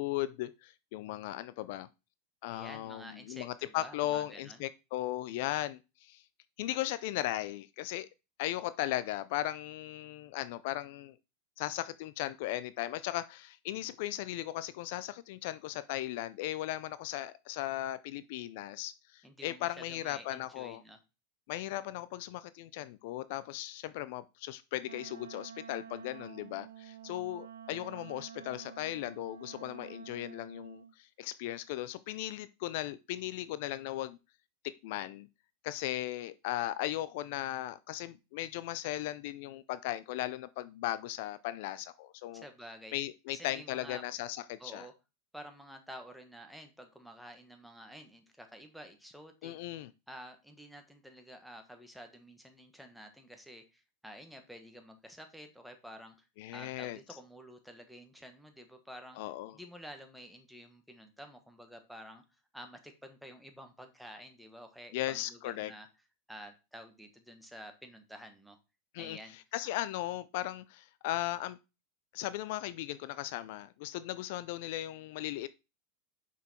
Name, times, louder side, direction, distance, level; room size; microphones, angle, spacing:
voice 1, 0.0-1.9 2.4-6.2 6.6-8.1 8.4-11.2 11.6-20.8 21.5-34.2 34.6-35.3 35.6-42.5 42.9-44.9 49.4-49.9 56.4-57.0 59.2-59.6 64.9-65.7 68.9-71.6 72.1-75.5, left 15 dB, 65° left, 0.4 m, -37 dB
voice 2, 2.5-4.6 19.2-21.0 42.3-42.9 43.3-44.0 44.6-44.9 45.3-49.6 50.1-56.3 56.5-59.2 59.5-62.2 62.5-65.9 66.3-68.6 69.0-69.4, equal, ahead, 1.5 m, -50 dB
Wind instrument woodwind instrument, 24.8-30.9, right 8 dB, 85° right, 0.6 m, -49 dB
5.9 x 5.8 x 4.3 m
hypercardioid pair, 110°, 0 cm